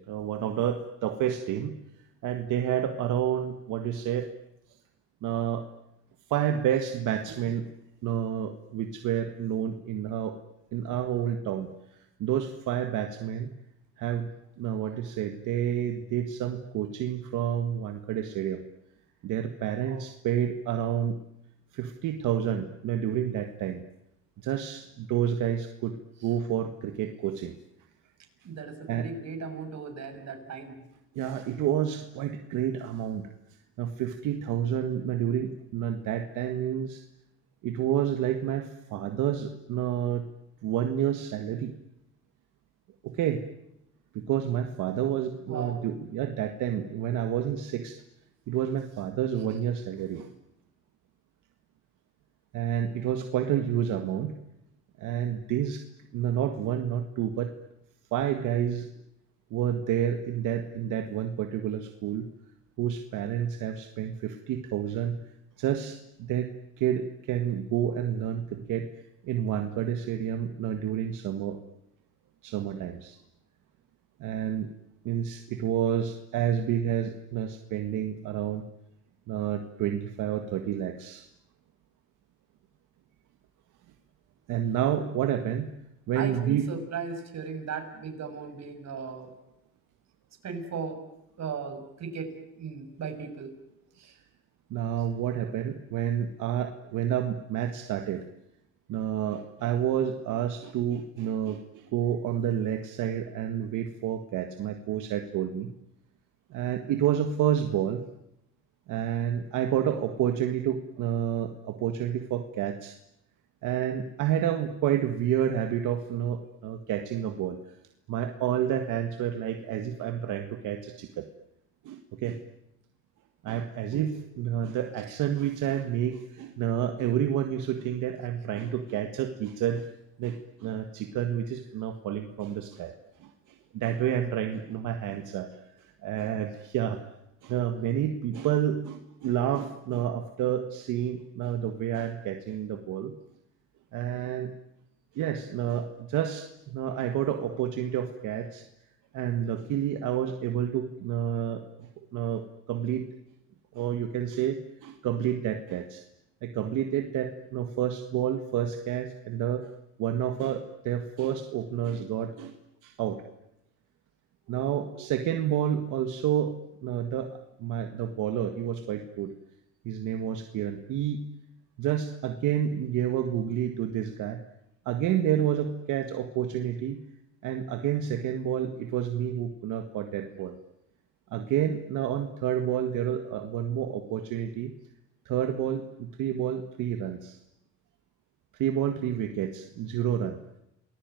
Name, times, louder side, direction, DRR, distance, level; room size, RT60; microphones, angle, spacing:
voice 1, 0.0-1.8 2.2-4.3 5.2-5.7 6.3-7.7 8.0-10.4 10.7-13.5 14.0-14.3 14.6-18.6 19.2-21.2 21.7-23.8 24.4-27.5 28.9-29.1 31.2-33.3 33.8-37.0 37.6-40.3 40.6-41.7 43.0-43.4 44.1-48.0 48.5-50.3 52.5-54.4 55.0-55.8 56.1-57.5 58.1-58.9 59.5-62.3 62.8-65.2 65.6-66.5 66.8-68.9 69.2-71.6 72.4-73.2 74.2-74.7 75.1-78.6 79.3-81.3 84.5-85.8 86.1-86.7 94.7-98.2 98.9-105.7 106.5-108.0 108.9-113.0 113.6-117.6 118.1-121.3 121.8-122.4 123.4-129.9 130.2-132.9 133.2-137.0 137.4-143.1 143.9-144.5 145.2-148.7 149.1-152.4 152.7-153.1 153.7-156.0 156.4-159.7 160.0-162.6 162.8-163.2 164.5-166.6 166.8-167.3 167.6-169.3 169.8-171.3 171.8-174.4 174.9-177.0 177.4-180.6 181.3-184.7 185.3-187.4 188.5-190.4, right 10 dB, 90° right, 6 dB, 1.8 m, -29 dB
voice 2, 28.4-30.8 45.5-45.8 86.1-89.3 90.4-91.0 91.4-92.3 92.6-93.5 94.0-94.1 123.9-124.2, right 5 dB, 60° right, 6 dB, 6.4 m, -37 dB
28.5 x 20.5 x 9.3 m, 0.84 s
cardioid pair, 90°, 30 cm